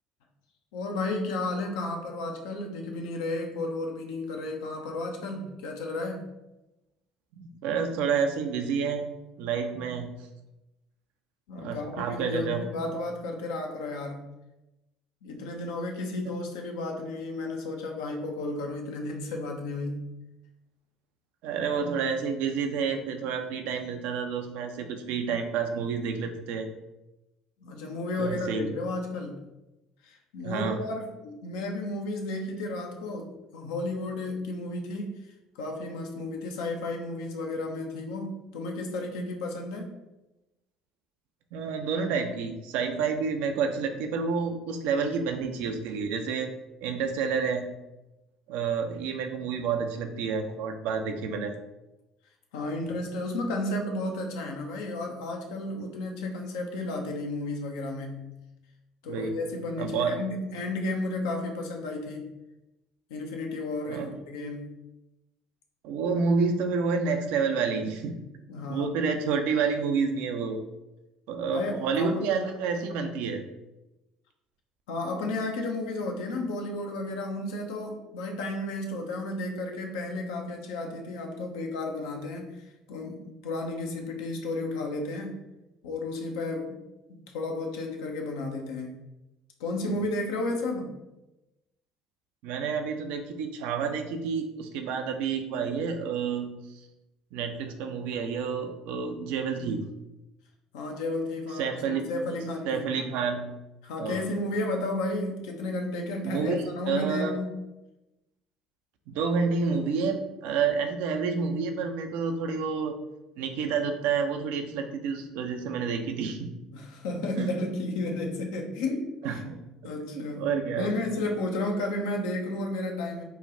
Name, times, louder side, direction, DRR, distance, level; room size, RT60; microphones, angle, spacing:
voice 1, 0.7-6.2 11.5-14.3 15.2-20.1 27.6-29.4 30.0-33.3 33.5-35.1 35.6-39.9 52.5-58.4 59.0-62.3 63.1-64.7 68.5-68.9 71.5-72.2 74.9-85.4 85.8-86.8 87.3-88.9 89.6-90.9 100.7-101.8 102.1-102.8 103.8-107.5 116.7-119.4 119.8-123.2, left 2 dB, 70° left, 2 dB, 0.5 m, -33 dB
voice 2, 7.4-9.1 9.4-10.1 11.6-12.6 21.4-26.7 28.2-28.7 30.4-30.8 41.5-46.5 46.8-47.6 48.5-51.5 52.8-53.0 59.1-59.4 59.8-60.2 63.9-64.2 65.8-68.2 68.7-70.6 71.3-73.4 92.4-96.5 97.3-99.8 101.6-102.1 102.7-103.5 104.0-104.2 106.2-106.6 106.9-107.3 109.1-112.9 113.4-116.5 117.4-117.5 119.2-119.6 120.1-120.9, right 5 dB, 65° right, 6 dB, 0.4 m, -29 dB
3.1 x 2.2 x 3.7 m, 0.97 s
figure-of-eight pair, 55°, 3 cm